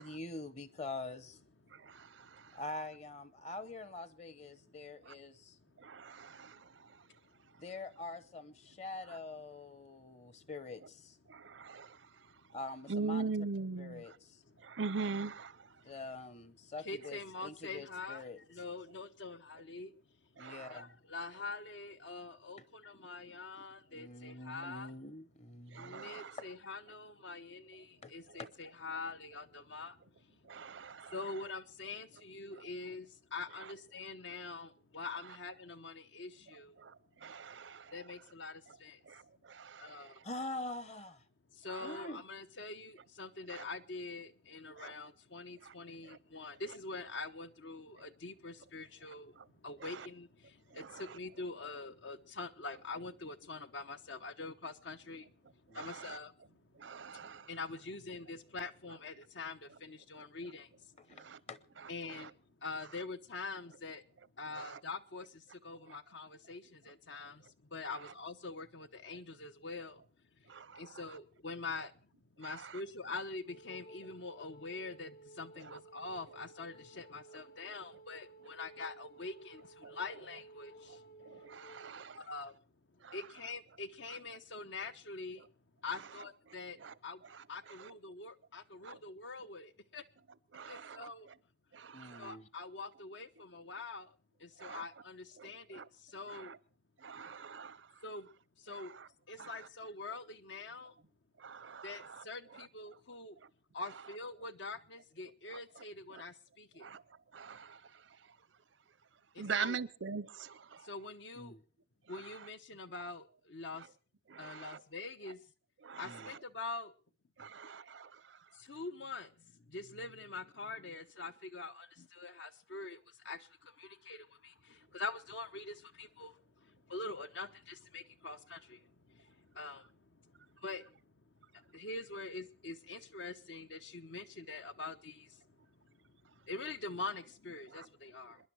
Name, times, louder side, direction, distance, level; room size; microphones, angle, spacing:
voice 1, 0.0-1.4 2.5-5.6 7.5-11.2 12.5-13.2 13.8-14.4 15.8-18.4 20.4-20.9 22.6-22.7 22.9-23.0 23.9-26.0 28.0-28.1 28.4-28.5 40.2-41.2 41.8-42.2 55.7-55.9 61.0-61.2 61.5-61.6 91.9-92.5 111.4-111.6 116.0-116.3, left 2 dB, 35° left, 0.9 m, -45 dB
voice 2, 5.8-6.6 11.3-11.9 12.9-14.0 14.6-15.5 20.4-20.7 25.7-26.3 30.5-31.1 36.8-36.9 37.2-37.9 39.1-39.2 39.5-39.9 43.6-43.7 44.8-44.9 55.7-55.9 56.8-57.5 61.2-61.4 64.6-64.7 70.5-70.8 81.2-82.2 83.0-83.1 86.8-86.9 88.8-89.0 90.5-91.0 91.7-92.3 94.6-94.8 95.4-95.5 95.7-95.8 96.3-96.6 97.0-97.8 99.4-99.5 101.4-101.9 106.8-107.0 107.3-107.8 109.4-110.8 114.3-114.7 115.8-116.0 117.4-118.1 137.7-137.8, right 4 dB, 85° right, 0.7 m, -41 dB
voice 3, 16.8-18.2 18.5-19.9 20.7-24.9 25.8-30.0 31.1-36.7 37.9-39.0 39.8-40.1 41.6-49.3 49.6-55.3 55.7-56.3 57.5-60.7 61.9-62.3 62.6-64.0 64.4-67.4 67.7-70.0 70.7-71.9 72.4-81.0 82.2-82.5 83.1-85.4 85.8-86.8 87.0-87.2 87.5-90.0 90.7-91.3 92.2-94.1 94.4-95.8 96.1-96.5 98.0-98.3 98.6-98.9 99.3-100.9 101.8-103.4 103.7-106.9 109.3-109.8 110.8-111.5 112.1-113.9 114.4-115.4 116.0-116.9 118.6-119.3 119.7-123.0 123.2-126.4 126.9-128.8 129.1-129.2 129.5-129.9 130.6-130.8 131.7-135.4 136.5-138.4, left 3 dB, 80° left, 1.0 m, -44 dB
Wind instrument woodwind instrument, 73.5-81.9, right 2 dB, 50° left, 1.9 m, -56 dB
26.5 x 10.5 x 4.6 m
head